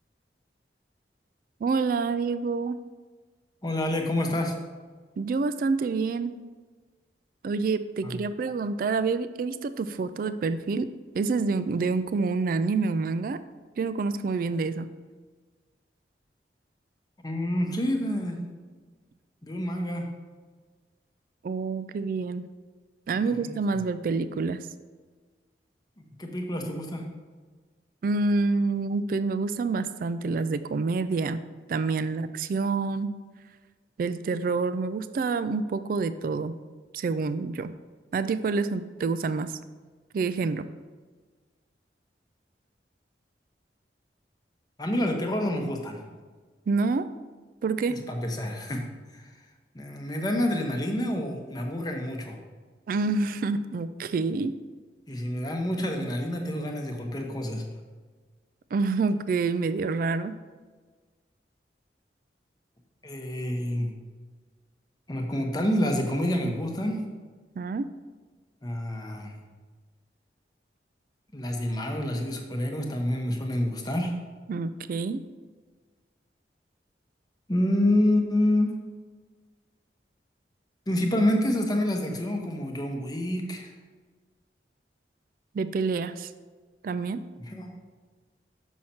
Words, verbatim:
Hola, Diego. Hola Ale, ¿cómo estás? Yo bastante bien. Oye, te Ah, quería preguntar, a ver, he visto tu foto de perfil. ¿Ese es de un, de un como un anime o manga? Yo no conozco muy bien de eso. mm, sí, de, de un manga. Oh, qué bien. A mí me gusta más ver películas. ¿Qué películas te gustan? Mm, pues me gustan bastante las de comedia, también la acción, el terror. Me gusta un poco de todo, según yo. ¿A ti cuáles son- te gustan más? ¿Qué género? A mí las de terror no me gustan, ¿No? ¿Por es para qué? empezar. Me, me dan adrenalina o me aburren mucho. Ok, Y si me dan mucha adrenalina, tengo ganas de golpear cosas. ok, medio raro. Eh, bueno, como tal, las de comedia me gustan. ¿Ah? Ah, las de Marvel, las de superhéroes, también me suelen gustar. Ok. Mm, principalmente esas también las de acción, como John Wick. ¿De peleas también?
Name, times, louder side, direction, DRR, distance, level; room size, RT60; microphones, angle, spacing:
voice 1, 1.6-2.8 5.2-6.3 7.4-10.9 11.1-13.4 13.8-14.9 21.4-22.5 23.1-24.7 28.0-31.4 31.7-33.1 34.0-36.5 36.9-37.7 38.1-39.5 40.1-40.7 46.7-47.1 47.6-48.0 52.9-54.6 58.7-60.3 67.6-67.9 74.5-75.2 85.5-86.3 86.8-87.2, right 4 dB, 50° right, 12 dB, 0.3 m, -27 dB
voice 2, 3.6-4.5 8.0-8.2 17.2-18.4 19.4-20.1 23.1-23.5 26.0-27.1 44.8-46.0 47.9-49.3 49.7-52.4 55.1-57.6 63.0-63.9 65.1-67.1 68.6-69.4 71.3-74.1 77.5-78.7 80.9-83.7 87.4-87.7, left 1 dB, 25° left, 2 dB, 0.8 m, -28 dB
6.4 x 5.7 x 4.3 m, 1.4 s
head